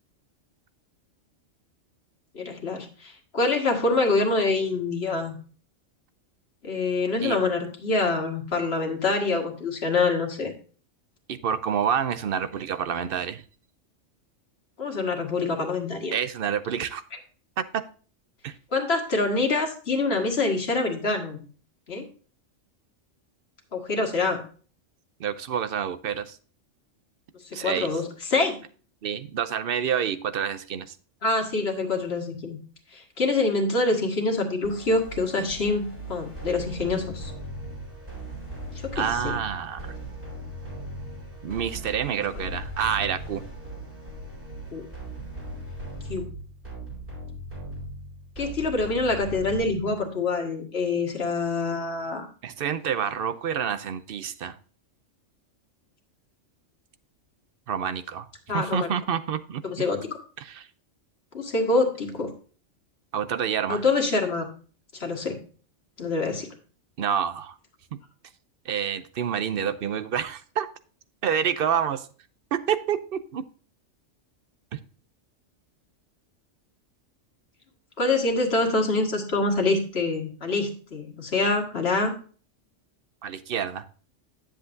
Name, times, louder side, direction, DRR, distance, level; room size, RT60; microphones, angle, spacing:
voice 1, 2.3-5.3 6.6-10.5 14.8-16.1 18.7-21.4 21.9-22.0 23.7-24.4 27.4-28.6 31.2-32.6 32.9-35.8 36.1-37.3 38.8-39.4 44.7-44.8 46.1-46.3 48.4-52.3 58.5-58.9 59.6-60.0 61.3-62.3 63.7-64.5 64.9-65.4 66.0-66.5 78.0-82.1, left 3 dB, 55° left, 2 dB, 1.8 m, -25 dB
voice 2, 11.3-13.4 16.1-17.0 17.6-17.7 18.4-18.5 25.2-26.4 27.5-27.9 29.0-30.9 38.9-39.9 41.4-43.4 52.4-54.6 57.7-58.3 58.5-59.6 60.4-60.7 63.1-63.8 67.0-67.5 68.7-70.7 71.2-72.1 72.5-73.4 74.7-74.8 83.2-83.9, right 8 dB, 60° right, 12 dB, 0.7 m, -28 dB
sound 1, 34.6-50.1, right 1 dB, 40° right, 5.0 m, -38 dB
9.8 x 7.6 x 2.6 m, 0.40 s
omnidirectional pair, 1.3 m